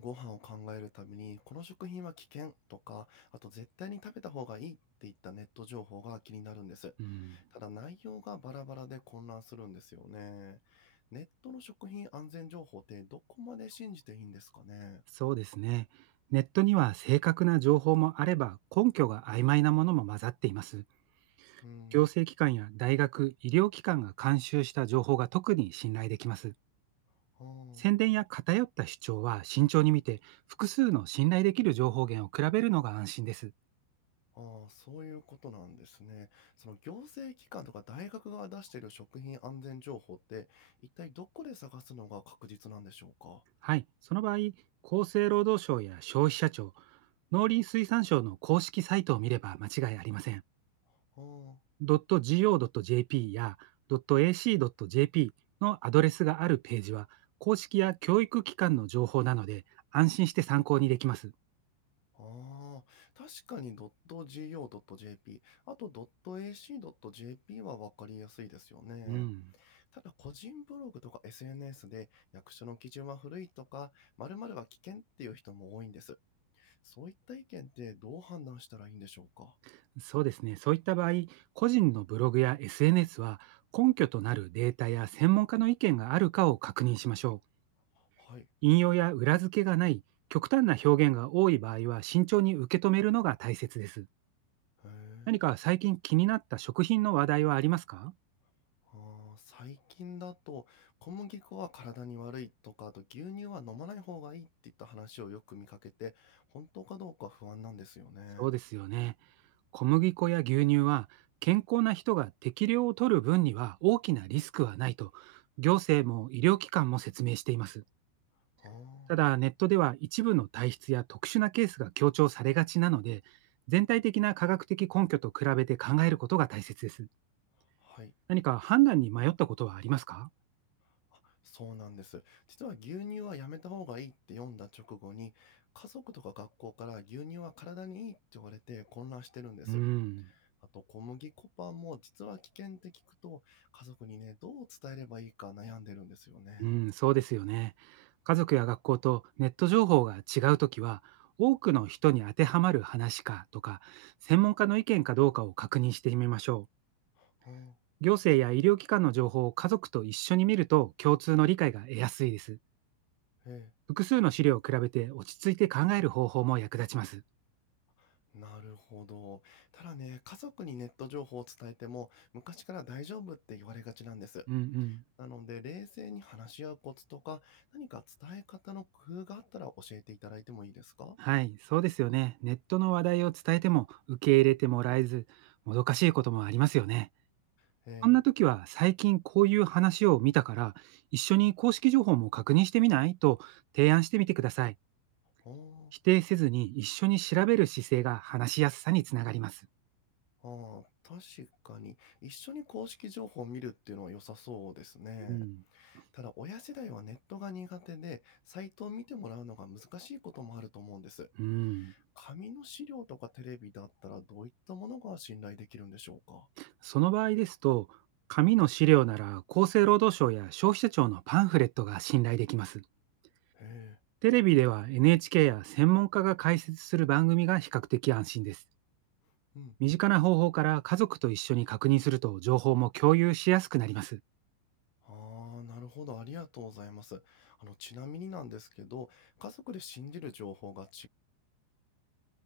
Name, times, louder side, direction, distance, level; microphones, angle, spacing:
voice 1, 0.0-15.0 21.6-22.0 27.4-27.9 34.3-43.4 51.2-51.6 62.2-69.3 69.6-76.2 76.6-79.6 88.0-88.5 94.8-95.3 98.9-108.5 118.6-119.1 127.8-128.1 131.1-139.8 140.2-140.5 140.7-142.9 143.2-146.8 157.2-157.8 163.5-163.7 168.0-174.5 174.8-181.2 187.6-188.2 195.4-195.9 200.4-211.3 211.7-216.5 223.5-224.0 229.6-229.8 235.0-241.1, left 7 dB, 70° left, 7.4 m, -45 dB
voice 2, 15.2-15.8 16.3-20.8 21.9-26.5 27.8-33.5 43.6-43.8 44.1-44.5 44.8-46.7 47.3-50.4 51.8-53.6 53.9-55.3 55.6-57.1 57.4-59.6 59.9-61.3 69.1-69.4 80.1-83.4 83.7-87.4 88.6-90.0 90.3-94.1 95.3-98.1 108.4-109.1 109.7-111.1 111.4-115.3 115.6-117.8 119.1-123.2 123.7-127.1 128.3-130.3 139.7-140.2 146.6-147.7 148.3-151.0 151.4-156.6 158.0-162.6 164.0-167.2 174.5-175.0 181.2-185.2 185.7-187.1 188.0-190.7 191.1-194.7 196.1-199.6 205.3-205.5 211.4-211.9 216.6-217.9 218.3-222.8 224.2-228.6 229.8-234.2, right 22 dB, 85° right, 3.1 m, -27 dB
omnidirectional pair, 6.0 m